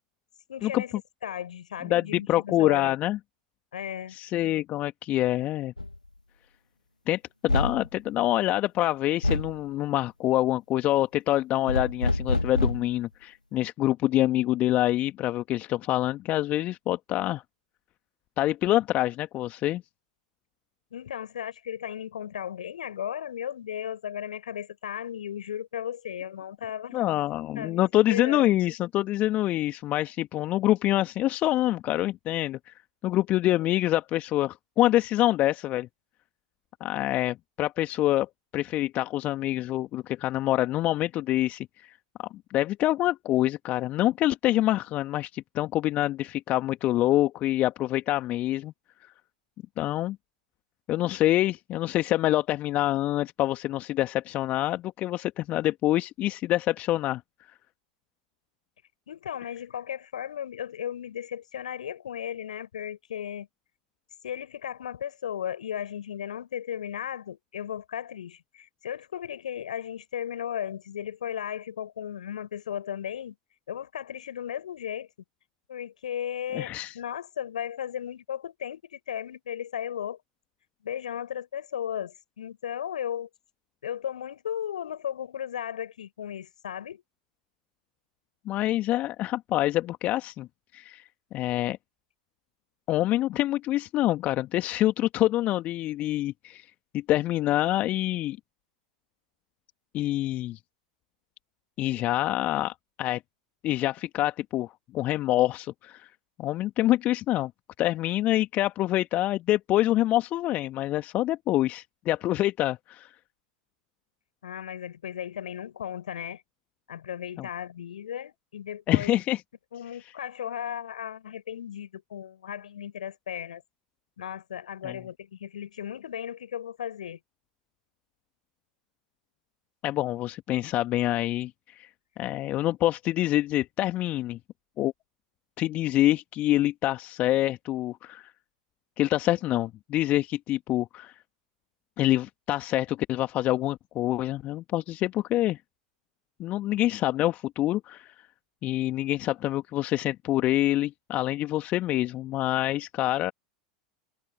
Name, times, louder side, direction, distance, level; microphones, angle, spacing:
voice 1, 0.5-0.9 1.2-2.9 3.7-4.1 20.9-27.1 27.6-28.6 59.1-63.5 64.2-73.3 73.7-75.1 75.7-80.2 80.8-83.3 83.8-87.0 114.4-116.4 116.9-119.2 119.7-123.6 124.2-127.2, left 9 dB, 70° left, 5.8 m, -35 dB
voice 2, 1.8-3.2 4.1-5.7 7.1-17.4 18.4-19.8 26.9-32.7 33.0-35.9 36.8-42.0 42.5-48.7 49.0-49.1 49.8-50.2 50.9-57.2 76.5-77.0 88.5-90.5 90.7-91.0 91.3-91.8 92.9-96.7 96.9-98.4 99.9-100.6 101.8-103.2 103.6-106.1 106.4-107.5 107.8-113.1 117.4-117.5 118.9-119.4 124.8-125.0 129.8-131.9 132.2-134.4 134.8-134.9 135.6-138.3 139.0-141.1 142.0-145.6 146.4-148.1 148.6-153.3, left 15 dB, 35° left, 1.8 m, -26 dB
sound 1, 5.8-6.0 7.5-7.9 9.2-9.6 11.7-12.9, left 2 dB, 85° left, 2.6 m, -26 dB
figure-of-eight pair, 85°, 4 cm